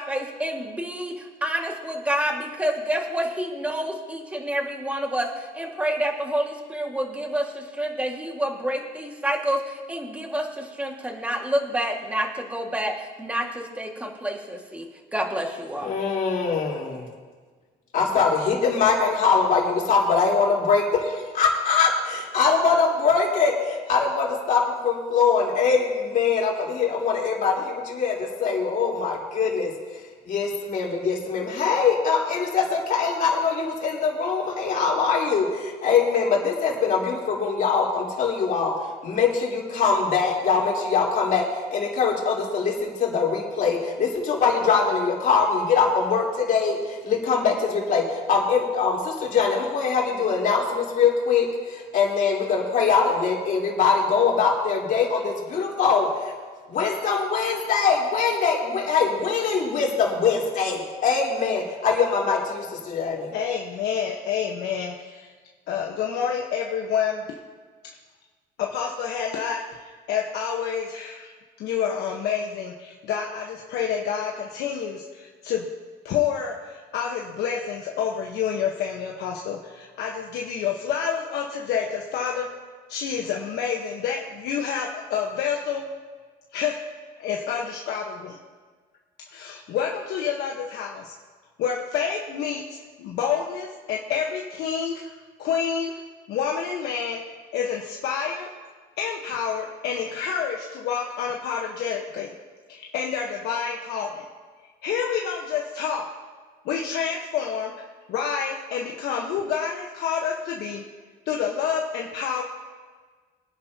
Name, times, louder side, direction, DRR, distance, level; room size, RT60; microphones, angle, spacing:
voice 1, 0.0-14.9 15.1-15.9, right 1 dB, 10° right, 0 dB, 2.0 m, -28 dB
voice 2, 15.8-17.0 17.9-29.7 30.3-38.7 39.0-41.4 41.7-56.3 56.7-63.3, left 5 dB, 55° left, -3 dB, 3.8 m, -23 dB
voice 3, 63.3-65.3 65.7-67.2 68.6-69.6 70.1-71.3 71.6-75.7 76.0-82.5 82.9-85.9 86.5-86.8 87.2-88.4 89.3-91.1 91.6-95.0 95.4-95.9 96.3-97.2 97.5-98.5 99.0-102.3 102.7-104.2 104.8-106.1 106.6-107.7 108.1-110.8 111.3-112.4, left 7 dB, 80° left, 0 dB, 1.2 m, -28 dB
24.5 x 10.5 x 2.9 m, 1.5 s
cardioid pair, 110°, 17 cm